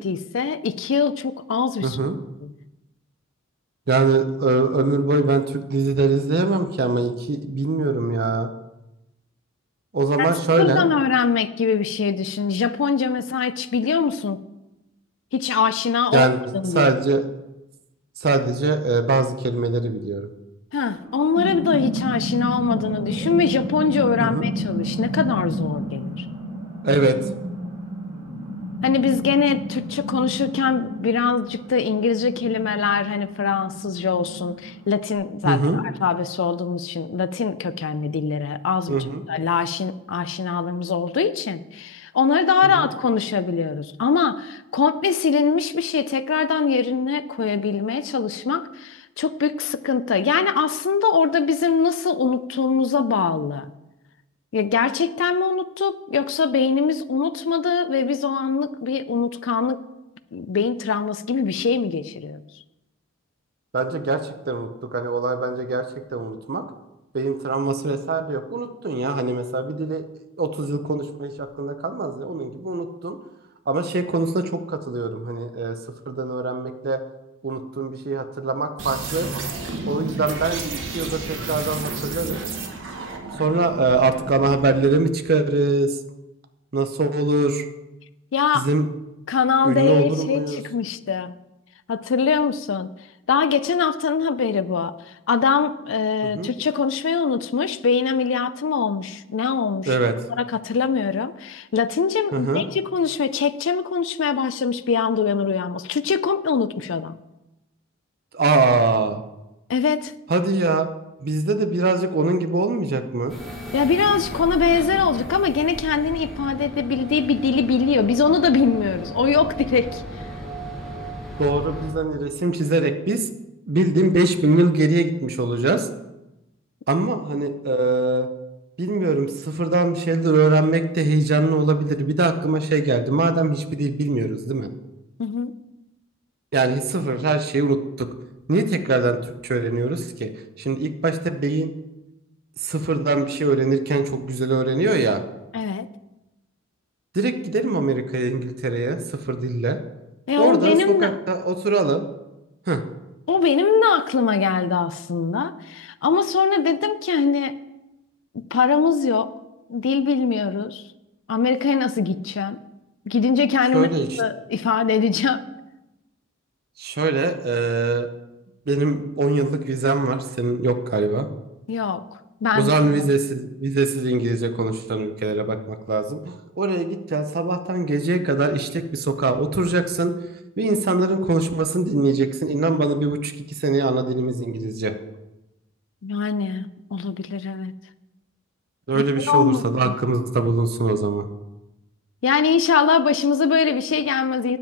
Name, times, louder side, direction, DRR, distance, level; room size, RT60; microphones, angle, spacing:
voice 1, 0.0-2.0 2.4-2.5 10.2-10.3 10.6-14.4 15.3-16.3 16.5-16.9 20.7-26.2 28.8-39.0 39.3-53.7 54.5-59.8 60.3-62.4 88.3-88.7 89.3-91.3 91.9-92.9 93.3-94.9 95.3-99.9 100.4-107.1 109.7-110.1 113.7-120.0 135.2-135.5 145.5-145.9 150.3-151.2 153.3-157.6 158.3-159.3 159.7-160.8 161.3-162.6 163.1-163.9 164.2-165.4 171.7-172.0 172.4-173.0 186.0-187.7 188.9-189.9 192.2-194.6, left 6 dB, 70° left, 16 dB, 0.4 m, -22 dB
voice 2, 1.8-2.2 3.9-8.5 9.9-10.9 16.1-16.4 16.7-17.3 18.2-20.3 24.2-24.5 26.8-27.2 35.4-35.8 38.9-39.2 42.6-42.9 63.7-65.8 66.1-66.6 67.1-70.0 70.4-73.2 73.7-75.8 76.1-77.0 77.4-79.3 79.9-82.4 83.4-85.9 86.7-87.7 88.5-88.9 89.6-90.6 96.4-96.5 99.9-100.1 102.3-102.6 108.3-109.2 110.3-110.9 111.2-113.4 121.4-123.2 123.7-125.9 126.9-128.3 128.8-134.7 136.5-138.1 138.5-139.2 139.4-140.3 140.6-141.7 142.6-145.2 147.1-149.0 149.3-149.8 150.4-152.0 152.7-152.8 163.7-164.1 166.8-168.1 168.7-171.3 172.5-180.1 180.6-183.3 183.6-184.9 188.9-191.2, right 3 dB, 50° right, 10 dB, 0.6 m, -22 dB
sound 1, 20.9-35.1, equal, 30° right, 2.0 m, -31 dB
sound 2, 78.8-85.0, right 3 dB, 65° right, 1.2 m, -32 dB
sound 3, 113.3-121.9, equal, ahead, 1.3 m, -35 dB
9.4 x 7.3 x 4.5 m, 0.95 s
head